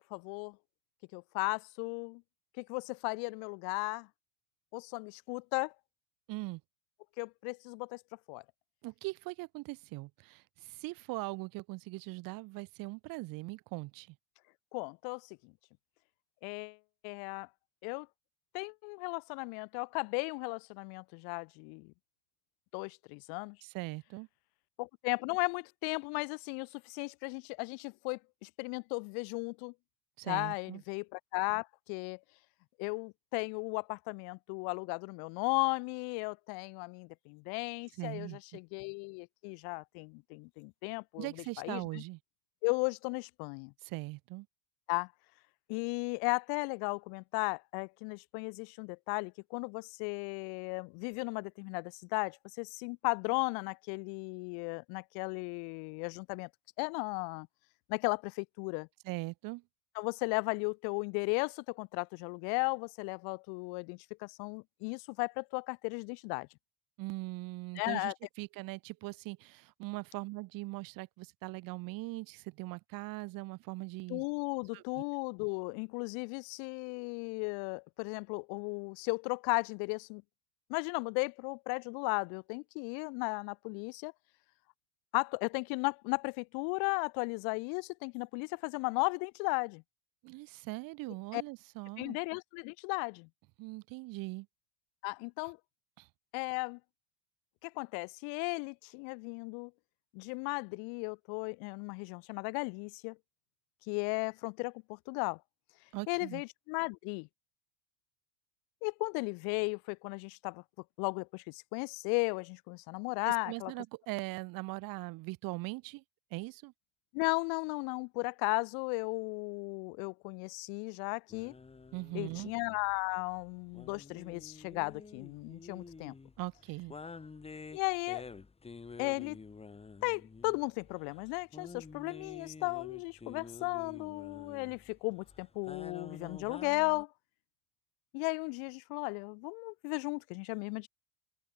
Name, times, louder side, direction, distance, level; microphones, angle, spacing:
voice 1, 0.1-0.6 1.1-2.2 2.6-4.1 4.7-5.7 7.2-8.0 8.3-8.4 14.7-15.5 16.4-16.8 17.0-17.5 17.8-18.1 18.5-21.9 22.7-23.6 24.8-29.7 30.2-32.2 32.8-42.0 42.6-43.7 44.9-45.1 45.7-56.5 56.8-57.5 57.9-58.9 59.9-66.5 67.7-68.1 74.1-80.2 80.7-84.1 85.1-89.8 91.3-91.4 92.0-93.3 95.0-95.6 96.3-96.8 97.6-99.7 100.1-103.2 103.9-105.4 106.1-107.3 108.8-110.6 111.0-113.7 117.1-121.5 122.1-126.1 127.7-128.2 129.0-129.4 130.0-137.1 138.1-140.9, left 38 dB, 65° left, 4.9 m, -35 dB
voice 2, 6.3-6.6 8.8-14.2 23.6-24.3 30.2-30.8 38.0-38.4 41.2-42.2 43.8-44.5 59.1-59.6 67.0-74.2 74.7-74.8 90.2-92.2 93.6-94.5 96.0-96.1 105.9-106.4 113.2-116.0 116.3-116.7 121.9-122.5 126.4-126.9, right 23 dB, 55° right, 7.3 m, -41 dB
sound 1, 121.3-137.1, left 4 dB, 15° left, 4.4 m, -50 dB
supercardioid pair, 130°, 39 cm